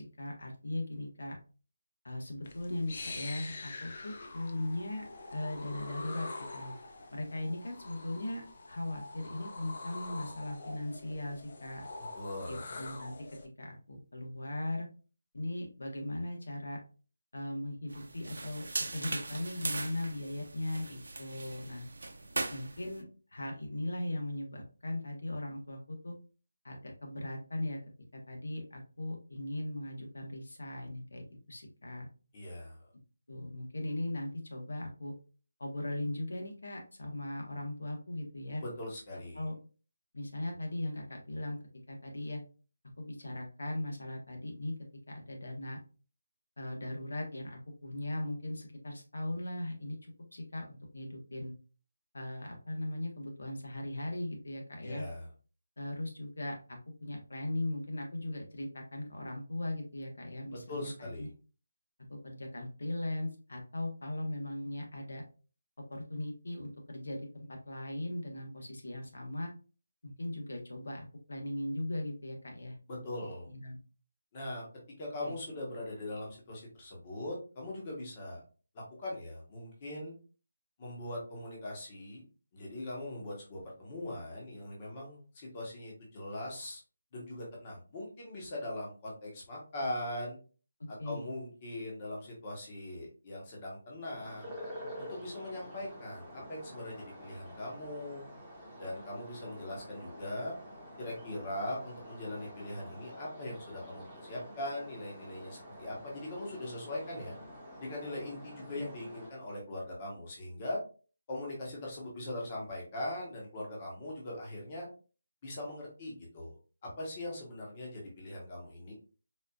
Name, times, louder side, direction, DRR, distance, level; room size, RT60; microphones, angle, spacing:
voice 1, 0.0-1.4 2.0-6.7 7.1-11.9 12.5-13.2 13.6-14.9 15.3-16.8 17.3-21.8 22.5-23.1 23.3-26.2 26.6-27.8 28.1-32.1 33.3-35.1 35.6-38.6 39.3-39.6 40.1-41.6 41.9-42.4 43.0-44.7 45.1-45.8 46.6-50.0 50.3-51.5 52.1-55.0 55.8-61.3 62.1-65.2 65.9-69.5 70.0-72.8 73.2-73.8 75.2-75.3 91.0-91.3, left 1 dB, 75° left, 2 dB, 1.0 m, -38 dB
sound 1, 2.4-13.5, left 3 dB, 40° left, 0.4 m, -45 dB
voice 2, 12.1-12.6 32.3-32.8 38.6-39.4 54.8-55.3 60.7-61.3 72.9-73.5 74.3-74.6 75.0-78.4 79.0-80.1 80.8-82.2 82.5-86.8 87.1-90.4 90.9-94.6 95.0-98.2 98.8-100.5 101.0-107.4 107.8-110.8 111.3-114.9 115.4-116.5 116.8-118.9, left 1 dB, 25° left, -2 dB, 1.0 m, -40 dB
sound 2, 17.9-23.0, right 2 dB, 70° right, 0.6 m, -39 dB
sound 3, 94.1-109.3, equal, ahead, 0.9 m, -48 dB
4.2 x 2.5 x 2.3 m, 0.36 s
figure-of-eight pair, 170°, 0 cm